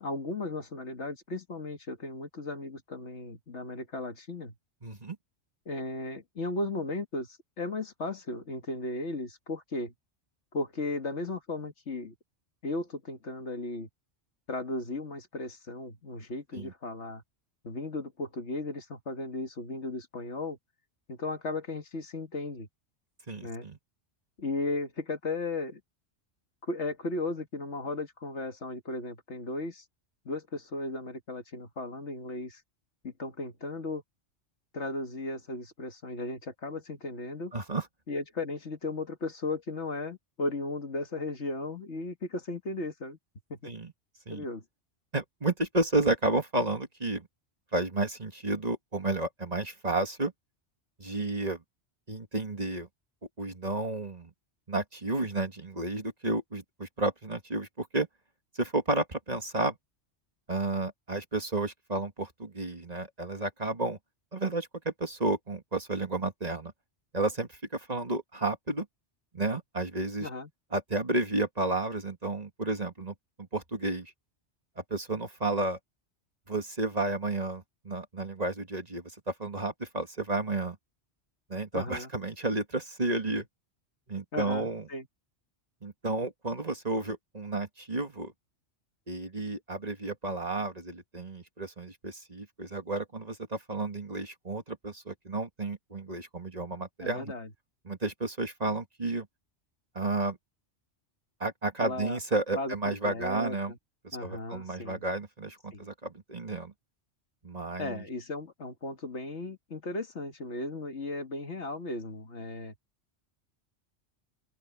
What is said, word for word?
Algumas nacionalidades, principalmente eu tenho muitos amigos também da América Latina, Uhum. eh, em alguns momentos é mais fácil entender eles, por quê? Porque da mesma forma que eu estou tentando ali traduzir uma expressão, um jeito de Sim. falar vindo do português, eles estão fazendo isso vindo do espanhol, então acaba que a gente se entende, Sim, né. sim. E fica até cu é curioso que numa roda de conversa onde, por exemplo, tem dois duas pessoas da América Latina falando inglês e estão tentando traduzir essas expressões, a gente acaba se entendendo, Aham. e é diferente de ter uma outra pessoa que não é oriundo dessa região e fica sem entender, sabe. Sim, sim. Curioso. É, muitas pessoas acabam falando que faz mais sentido, ou melhor, é mais fácil de entender o os não nativos, né, de inglês do que o os os próprios nativos, porque se for parar para pensar, hã, as pessoas que falam português, né, elas acabam na verdade qualquer pessoa com com a sua língua materna, ela sempre fica falando rápido, né, às vezes Aham. até abrevia palavras, então, por exemplo, no no português, a pessoa não fala: "Você vai amanhã", na na linguagem do dia a dia, você está falando rápido e fala: "Você vai amanhã", né, então é Aham. basicamente a letra C ali. Aham, Então sim. então quando você ouve um nativo, ele abrevia palavras, ele tem expressões específicas. Agora quando você está falando inglês com outra pessoa que não tem o inglês como idioma É materno, verdade. muitas pessoas falam que, ah, a a Fala cadência é é frase mais vagar, né, completa. a pessoa vai Aham, falando mais sim, vagar e no fim das sim. contas acaba entendendo. É, Mas isso é um é um ponto bem interessante mesmo e é bem real mesmo. Eh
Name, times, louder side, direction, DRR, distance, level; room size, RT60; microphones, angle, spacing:
voice 1, 0.0-4.5 5.7-9.9 10.5-12.1 12.6-13.9 14.5-17.2 17.6-20.6 21.1-22.7 23.4-23.7 24.4-25.8 26.6-29.8 30.3-32.6 33.0-34.0 34.7-37.5 38.1-43.2 43.5-43.7 44.3-44.6 70.2-70.5 81.7-82.1 84.3-85.1 97.0-97.5 101.8-102.2 102.5-103.8 104.1-105.0 105.7-105.9 107.8-112.7, left 2 dB, 75° left, 2.1 m, -36 dB
voice 2, 4.8-5.2 16.6-16.7 23.3-23.8 37.5-37.8 43.6-43.9 44.3-44.5 45.1-47.3 47.7-50.3 51.0-51.6 52.1-52.9 53.4-54.3 54.7-58.1 58.6-59.8 60.5-64.0 64.3-66.7 67.1-68.9 69.3-70.3 70.7-74.1 74.9-75.8 76.5-80.8 81.5-83.5 84.1-84.9 85.8-88.3 89.1-97.3 97.9-99.3 100.0-100.4 101.4-103.7 104.2-106.7 107.4-108.0, right 2 dB, 35° right, 2.0 m, -32 dB
open air
omnidirectional pair, 1.2 m